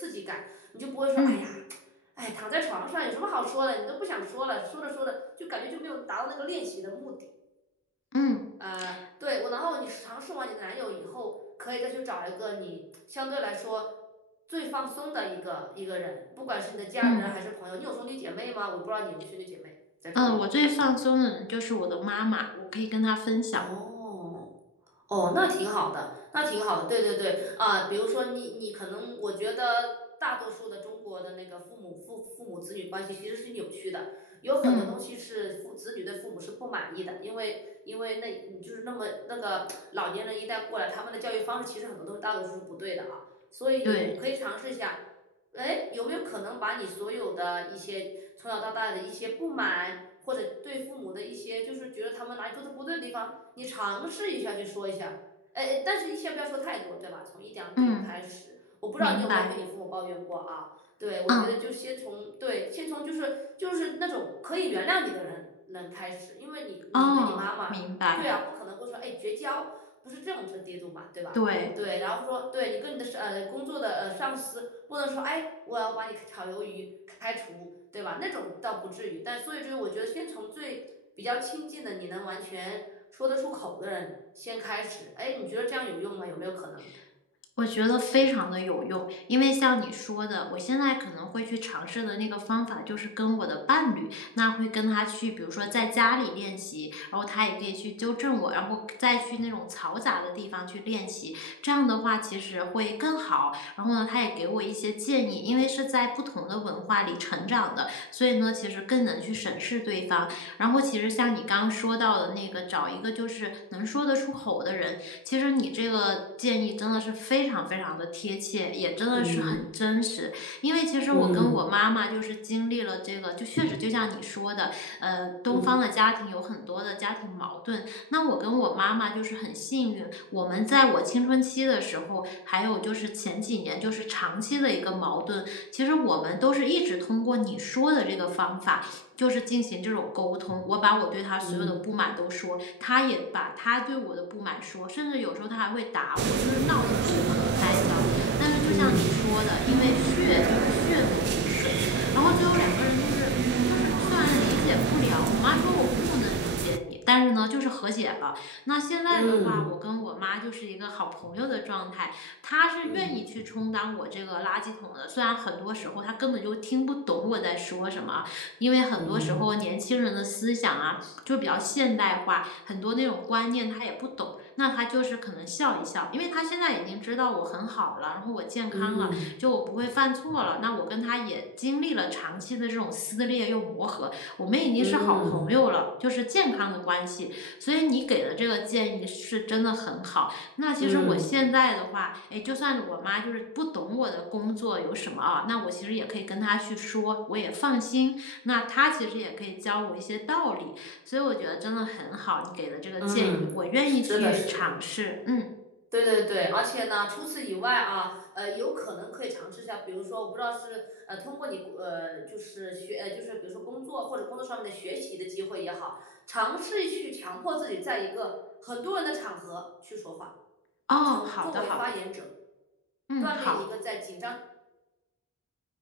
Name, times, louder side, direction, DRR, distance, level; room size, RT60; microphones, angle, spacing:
voice 1, 0.0-1.6 2.2-5.1 5.4-7.1 8.6-11.3 11.6-12.8 13.1-13.9 14.5-19.7 20.0-20.4 23.5-24.5 25.1-29.9 30.2-37.5 37.9-43.2 43.5-45.0 45.5-49.9 50.2-53.3 53.6-55.1 55.5-58.5 58.8-60.6 61.0-67.8 68.2-69.7 70.0-71.4 71.8-74.6 74.9-76.8 77.2-77.7 77.9-80.8 81.2-82.8 83.2-86.9 119.1-119.6 121.1-121.6 125.5-125.7 141.4-141.8 148.7-149.1 159.1-159.7 162.8-163.1 168.9-169.4 178.7-179.3 184.8-185.5 190.8-191.3 203.0-203.5 203.9-204.6 205.9-210.8 211.1-218.3 218.6-220.2 221.1-222.1 223.2-224.3, equal, 10° right, -2 dB, 1.6 m, -33 dB
voice 2, 17.0-17.3 20.1-23.6 34.6-34.8 43.8-44.1 57.8-58.1 59.0-59.5 61.3-61.5 66.9-68.2 71.3-71.7 86.9-87.0 87.6-153.3 153.7-174.3 174.6-205.5 220.9-221.8 223.1-223.6, left 3 dB, 55° left, 5 dB, 0.8 m, -28 dB
sound 1, 146.2-156.8, right 5 dB, 45° right, 0.4 m, -26 dB
9.2 x 4.0 x 4.9 m, 0.97 s
head